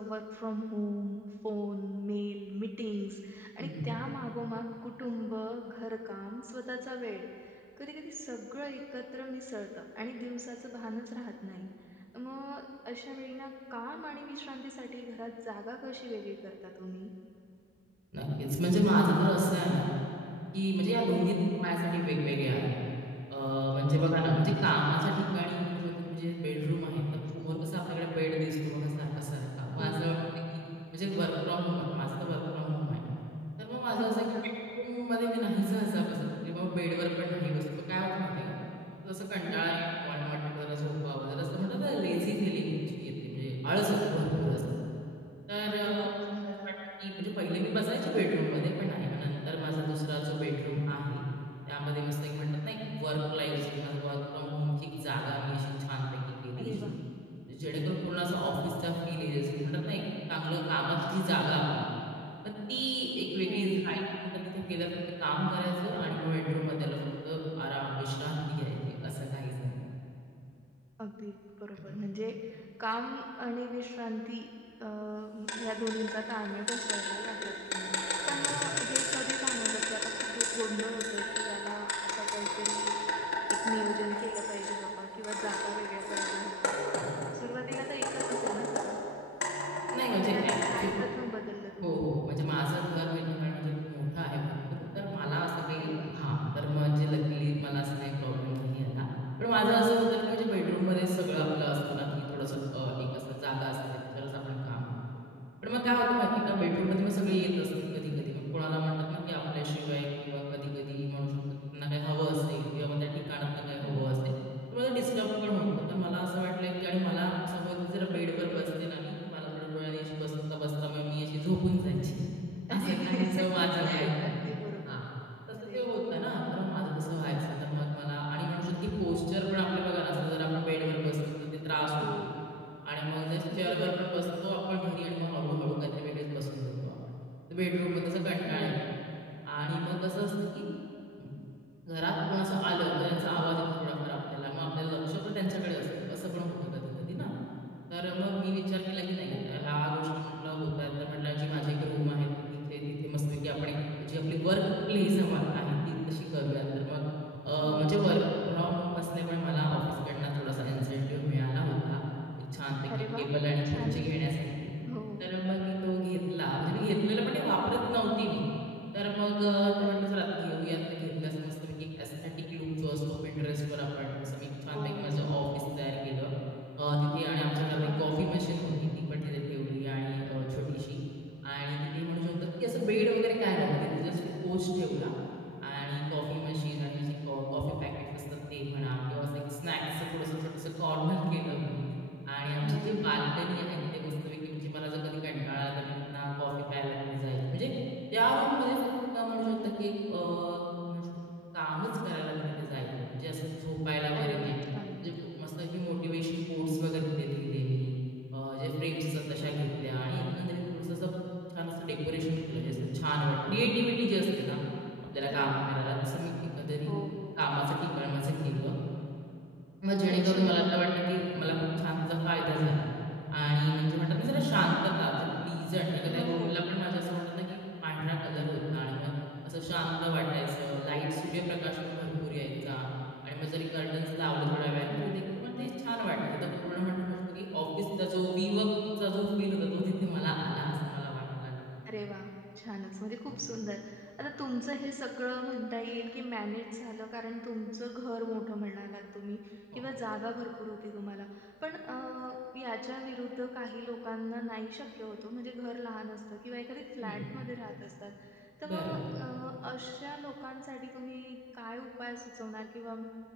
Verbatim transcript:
Work from home, phone, mail, meetings आणि त्या मागोमाग कुटुंब, घरकाम, स्वतःचा वेळ. कधी-कधी सगळं एकत्र मिसळतं आणि दिवसाचं भानच राहत नाही. मग अशा वेळी ना काम आणि विश्रांतीसाठी घरात जागा कशी वेगळी करता तुम्ही? नक्कीच. म्हणजे माझं तर असं आहे ना, की म्हणजे या दोन्ही माझ्यासाठी वेगवेगळे आहेत. अ, म्हणजे बघा ना, म्हणजे कामाच्या ठिकाणी म्हणू शकतो, की जे बेडरूम आहे, तर समोर कसं आपल्याकडे बेड दिसतो बघा सारखा-सारखा. मग हो. असं वाटतं, की म्हणजे वर्क फ्रॉम होम आता माझं तर वर्क फ्रॉम होम आहे. तर मग माझं असं हो आहे, की ना. बेडरूममध्ये मी नाहीच सहसा बसत किंवा बेडवर पण नाही बसत. मग काय होतं माहिती आहे का, जसं कंटाळा येतो आणि वाटतं, की जरा झोपावं. जरा असं म्हणतात ना, लेझी फिलिंग अशी येते, म्हणजे आळस येतो भरपूर असा. तर अ, खूप असं सुंदर. वाटतं, की म्हणजे पहिले मी बसायचे बेडरूममध्ये, पण नाही. मग नंतर माझा दुसरा जो बेडरूम आहे, त्यामध्ये मस्त एक म्हणतात ना, एक वर्क लाईफ जसं की माझं वर्क फ्रॉम होमची एक जागा मी अशी छानपैकी केली अरे आहे. वाह! जेणेकरून पूर्ण असं ऑफिसचा फील येईल, जसं की म्हणतात ना, एक चांगलं कामाची जी जागा आपली, तर ती एक हो. वेगळीच राहिली. नंतर तिथे गेल्यावर फक्त काम करायचं आणि मग बेडरूममध्ये आलं फक्त आराम, विश्रांती घ्यायची, असं काहीच नाही. अगदी बरोबर. म्हणजे काम आणि विश्रांती अ, ह्या दोन्हींचा ताळमेळ बसवायला लागलात तुम्ही. पण मग हे कधी जाणवलं, की आता खूप गो गोंधळ होतोय, की याला आता काहीतरी एक नियोजन केलं पाहिजे बाबा किंवा जागा वेगळ्या करायला हव्यात. सुरुवातीला तर एकच असेल ना सगळं? नाही मग म्हणजे त्यात काय ॲक्चुअली प्रथम बदललं हो, तुम्ही? हो. म्हणजे माझं घर विणकाम म्हणजे मोठं आहे भरपूर. तर मला असं काही अरे वाह! हां, तर म्हणजे लकीली मला असं काही प्रॉब्लेम नाही आला. पण माझं असं होतं, की म्हणजे बेडरूममध्ये सगळं आपलं असतं ना, की थोडंसं अ, एक असं जागा असते त्याच्यावरच आपण काम करतो. पण मग काय होतं माहिती आहे का, बेडरूममध्ये मग सगळे येत असतात कधी-कधी. मग कोणाला म्हणतात ना, की आपल्याशिवाय किंवा कधी-कधी म्हणू शकतो, की त्यांना काही हवं असेल किंवा मग त्या ठिकाणातनं काही हवं असेल, तर मला डिस्टर्ब पण होतं. तर मला असं वाटलं, की आणि मला समोरची जर बेडवर बसले ना मी, तर मला थोड्या वेळाने अशी बसता-बसता मग मी अशी झोपून जायची. असं काहीसं माझं व्हायचं. अगदी बरोबर. हां, तसं अरे ते वाह! होतं ना, तर माझं तसं व्हायचं. तर मग मला आणि म्हणू शकतो, की पोश्चर पण आपलं बघा ना, असं जर आपण बेडवर बसलो, तर ते त्रास हो, होतो आणि मग जर अगदी चेअरवर पण बरोबर. बसतो आपण घरी आणि मग हळू काहीतरी वेगळेच बसून जातो आपण. तर बेडरूममध्ये असा कंटाळा हो. येतो आणि मग कसं असतं, की घरात कोण असं आलं, तर त्यांचा आवाज येतो थोडाफार आपल्याला. मग आपलं लक्ष पण त्यांच्याकडे असतं. असं पण होतं कधी-कधी ना. तर मग मी विचार केला, की नाही आता ह्या गोष्टी म्हटलं होतायत, तर म्हटलं जी माझी एक रूम आहे, तर तिथे तिथे मस्तपैकी आपण एक जी आपली वर्क प्लेस हवा आहे, ती तशी करूयात. तर मग अ, म्हणजे वर्क फ्रॉम होम असल्यामुळे मला ऑफिसकडनं थोडासा इन्सेंटिव्ह मिळाला होता. एक छानपैकी अरे वाह! टेबल आणि खुर्ची छानच. घेण्यासाठी. हो. तर मग मी तो घेतला. म्हणजे मी घेतलेला पण ते वापरत नव्हती मी. तर मग अ, मी म्हटलं चला आता घेऊयात. तर घेतलं असं मस्तपैकी एक एस्थेटिक लूक जो असतो Pinterestवर आपण तसं मी छानपैकी हो. माझं ऑफिस तयार केलं. अ, तिथे आणि आमच्या अरे घरात एक वाह! कॉफी मशीन होती. ती पण तिथे ठेवली आणि अ, छोटीशी आणि तिथे म्हणू शकतो, की असं बेड वगैरे काय नव्हतं. तिथे जस्ट एक पोच ठेवला आणि कॉफी मशीन आणि जे कॉ कॉफी पॅकेट्स असतात ते म्हणा किंवा असं एक स्नॅक्सचं थोडंसं छोटंसं कॉर्नर केलं मी आणि आमची जी हो. बाल्कनी आहे तिथे मस्तपैकी म्हणजे मला जर कधी कंटाळा आला तर मी त्यांना कॉफी प्यायला तिथे जायची. म्हणजे त्या रूममध्ये फक्त म्हणू शकतो, की एक अ, म्हणू शकतो, की कामच करायला मी तिथे जायचे. म्हणजे असं झोपायला अरे वगैरे वाह! नाही. छान. म्हणजे मस्तपैकी मोटिव्हेशन कोट्स वगैरे तिथे लिहिले मी. अ, जे फ्रेम्स असतात तशा घेतल्या आणि एकंदरीत थोडंसं असं छान असं डेकोरेशन केलं. म्हणजे असं छान वाटतं. क्रिएटिव्हिटी जी असते ना, आपल्याला काम करायला तसं मी एकंदरीत हो, हो. कामाचं ठिकाण माझं केलं. मग खूप जेणेकरून मला सुंदर. तर वाटतं, की मला खूप छान त्याचा फायदा झाला आणि म्हणजे म्हणतात ना, जरा शांतता, जरा प्लीजंट एखाद्या रूमला हो. पण माझ्या असं म्हणतात ना, की पांढरा कलर होता आणि मग असं शांत वाटायचं. लाईट, सूर्यप्रकाश पण भरपूर यायचा आणि मग जरी कर्टन्स लावले थोड्या वेळाने, तरी देखील मग ते छान वाटायचं. तर पूर्ण म्हणू शकतो, की ऑफिसचा जो WeWorkचा जो फील होता, तो तिथे मला आला असं मला वाटायला लागलं. अरे वाह! छानच. म्हणजे खूप सुंदर. आता तुमचं हे सगळं म्हणता येईल, की मॅनेज झालं कारण तुमचं घर मोठं म्हणालात तुम्ही हो. किंवा जागा भरपूर होती तुम्हाला. पण अ, याच्या विरुद्ध काही लोकांना नाही शक्य होत म्हणजे घर लहान असतं किंवा एखादी हं. फ्लॅटमध्ये राहत असतात. तर मग बरं. अ, अशा लोकांसाठी तुम्ही काय उपाय सुचवणार किंवा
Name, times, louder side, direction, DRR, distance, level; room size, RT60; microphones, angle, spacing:
voice 1, 0.0-17.1 20.8-21.1 29.8-30.2 33.9-34.5 39.5-39.7 44.4-44.7 45.7-46.7 56.6-57.0 63.5-63.9 71.0-74.5 74.8-83.0 83.2-86.7 87.3-89.0 90.3-90.4 90.7-92.1 95.8-96.1 106.3-106.7 113.8-114.2 118.1-118.8 122.7-123.5 123.8-125.0 125.5-125.9 132.0-132.4 133.5-134.1 138.4-138.9 149.3-149.7 157.6-158.1 162.9-163.3 163.7-164.1 164.8-165.3 169.8-170.0 174.7-175.3 177.7-178.1 192.6-193.1 204.1-205.0 215.3-215.7 216.8-217.4 220.1-220.7 226.1-226.6 234.9-235.3 241.9-263.0, equal, 10° right, 1 dB, 2.0 m, -40 dB
voice 2, 18.1-19.9 20.5-22.7 23.3-30.1 30.9-33.0 33.6-34.3 34.8-36.2 36.4-38.5 39.0-44.6 45.5-46.1 46.4-46.7 47.0-51.2 51.7-56.8 57.5-60.0 60.3-61.9 62.4-64.9 65.2-68.8 69.0-69.8 71.8-71.9 78.3-78.5 86.9-87.1 89.9-90.9 91.8-99.1 99.4-104.9 105.6-107.7 107.9-111.4 111.7-114.2 114.7-122.2 122.7-124.3 124.9-125.1 125.5-132.3 132.8-137.0 137.5-138.7 139.4-140.6 141.2-141.3 141.9-147.3 147.9-154.6 154.9-157.0 157.4-162.0 162.5-164.7 165.2-168.4 168.9-176.3 176.8-181.0 181.4-182.3 182.6-185.1 185.6-187.9 188.3-191.8 192.3-197.7 198.1-201.1 201.5-204.6 205.0-207.9 208.3-211.1 211.5-214.6 215.1-216.9 217.4-218.7 219.8-222.9 223.3-229.1 229.4-232.9 233.2-238.7 239.0-241.7 243.3-243.4 249.7-249.8 257.0-257.2 258.6-259.0, right 1 dB, 55° right, 0 dB, 5.6 m, -32 dB
Metal Pipe Contact Mic, 75.5-75.6 75.9-84.8 85.2-86.3 86.6-89.0 89.4-90.8, left 2 dB, 60° left, 4.8 m, -33 dB
25.0 x 24.0 x 8.7 m, 2.6 s
head